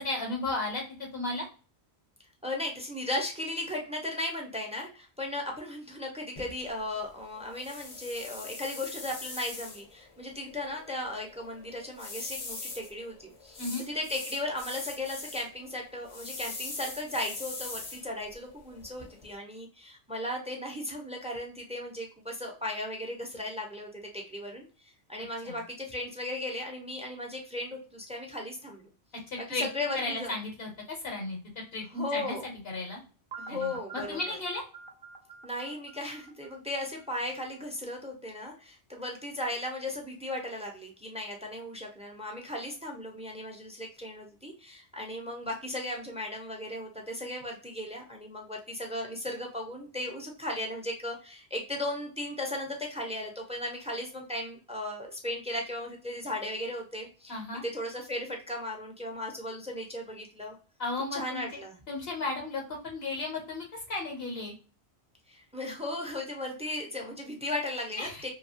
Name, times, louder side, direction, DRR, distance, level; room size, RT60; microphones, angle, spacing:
voice 1, 0.0-1.5 13.6-13.8 25.4-25.6 29.3-33.0 33.5-34.6 57.3-57.6 60.8-61.4 61.9-64.5 68.0-68.2, left 2 dB, 65° left, 1 dB, 0.9 m, -35 dB
voice 2, 2.4-13.6 13.9-23.9 24.3-28.8 29.5-30.3 32.0-32.4 33.4-34.4 35.4-60.6 61.1-61.8 65.3-68.3, left 1 dB, 10° right, 1 dB, 0.4 m, -36 dB
sound 1, 6.4-19.4, left 3 dB, 45° left, 0.6 m, -43 dB
sound 2, 33.3-37.3, right 4 dB, 55° right, 0.8 m, -47 dB
2.7 x 2.3 x 2.6 m, 0.36 s
omnidirectional pair, 1.1 m